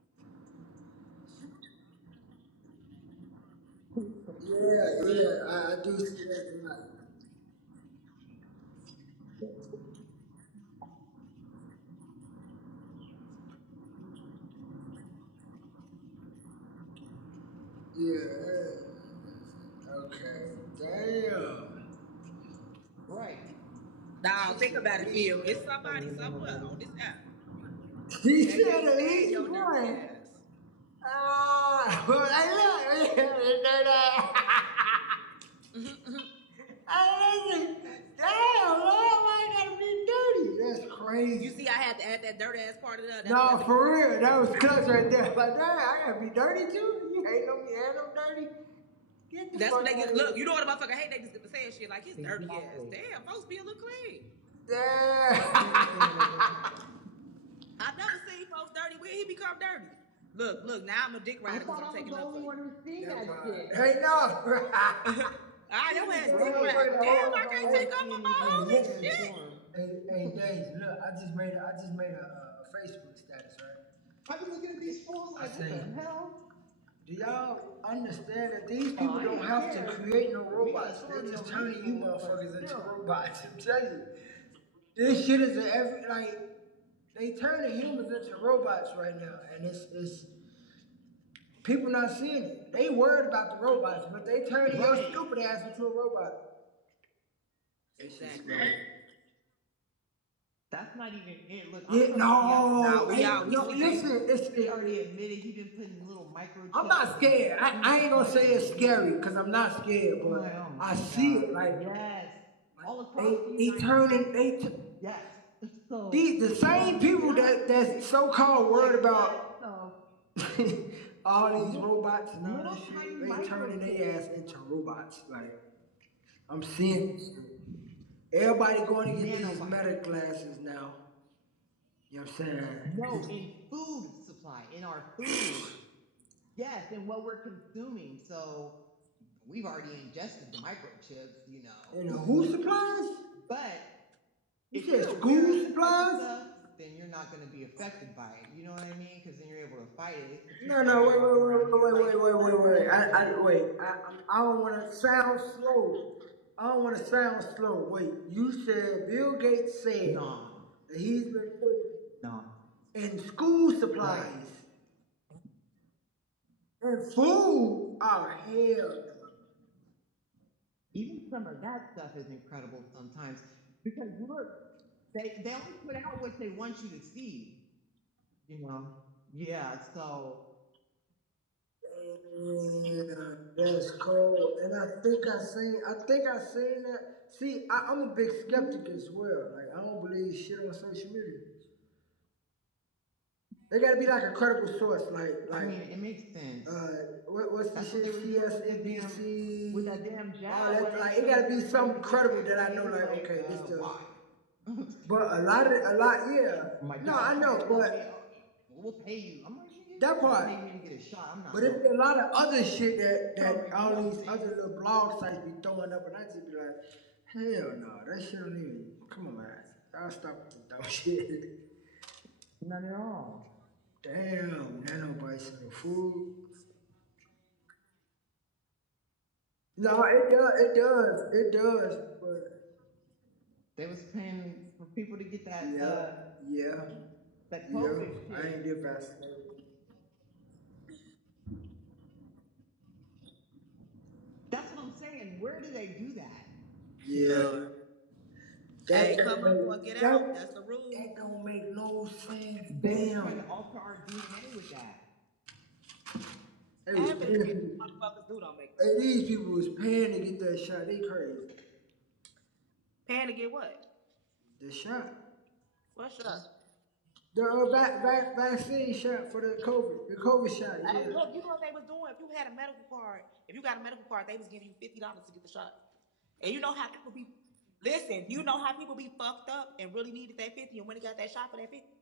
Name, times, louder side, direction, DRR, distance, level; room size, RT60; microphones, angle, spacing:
voice 1, 0.2-1.5 3.2-3.3 4.5-6.8 8.8-8.9 9.2-9.4 11.4-15.1 15.4-15.8 16.2-16.4 16.6-23.1 23.8-24.2 25.1-25.2 25.4-25.5 26.2-30.0 31.0-35.2 36.9-41.4 43.2-48.5 49.3-50.2 54.7-56.5 57.0-57.3 57.7-58.1 63.0-65.1 65.9-67.3 67.6-67.8 68.4-69.1 69.7-72.9 73.3-73.8 75.4-75.8 77.1-84.4 85.0-86.3 87.2-90.2 91.6-96.3 98.0-98.8 101.9-104.9 106.7-110.4 110.8-111.8 112.8-112.9 113.2-114.7 116.1-119.3 120.4-125.5 126.5-127.5 128.3-130.9 132.1-132.9 135.2-135.7 141.9-143.1 144.9-146.2 150.6-156.0 156.6-160.2 160.9-161.8 162.9-164.4 166.8-169.0 181.8-187.0 187.4-188.6 188.9-191.4 193.7-195.7 196.7-200.0 200.5-203.8 205.1-207.9 210.0-210.5 211.5-216.7 217.3-218.9 219.2-219.6 219.9-220.3 220.7-221.4 224.0-226.2 229.8-232.5 235.6-236.0 236.5-236.9 237.7-238.0 238.3-239.5 241.5-241.6 247.0-247.4 248.4-248.5 248.9-249.6 250.0-250.2 250.9-253.3 254.1-254.4 256.1-256.3 256.9-257.6 258.8-261.4 264.6-265.1 267.3-271.1, right 3 dB, 80° right, 8 dB, 1.3 m, -28 dB
voice 2, 23.1-23.5 25.8-26.8 52.2-53.0 55.6-56.5 61.5-63.7 66.3-69.6 70.2-70.5 74.3-76.3 79.0-80.1 80.5-83.0 94.7-95.2 100.7-104.1 104.6-107.4 107.7-109.0 110.2-112.3 112.8-114.3 115.0-118.0 118.5-119.9 121.6-121.9 122.4-124.1 129.0-129.8 132.8-135.7 136.6-138.7 139.4-142.3 143.5-143.8 144.7-146.4 146.8-153.4 160.0-160.6 162.2-162.4 164.0-164.3 170.9-174.5 175.1-177.6 178.5-179.0 179.3-180.4 188.5-189.0 195.5-196.9 197.7-199.3 199.7-204.2 204.7-205.1 206.8-208.4 208.7-211.8 212.8-212.9 213.4-214.4 222.6-223.5 233.8-236.2 237.5-238.5 244.5-246.5 252.7-255.0, right 2 dB, 25° right, 6 dB, 1.1 m, -41 dB
voice 3, 24.2-27.2 28.5-30.1 35.7-36.2 41.4-43.9 44.4-45.1 49.5-54.2 57.8-59.9 60.3-61.6 61.9-62.5 65.0-65.3 65.7-69.3 98.0-98.6 102.8-104.0 127.6-128.2 165.3-165.4 240.9-241.0 247.0-247.7 248.9-251.1 252.3-252.4 256.9-257.5 258.0-258.7 263.1-263.8 266.0-266.5 270.8-273.2 273.5-275.7 276.4-277.3 277.8-281.8, right 6 dB, 55° right, 15 dB, 0.8 m, -35 dB
17.5 x 9.2 x 8.9 m, 1.1 s
head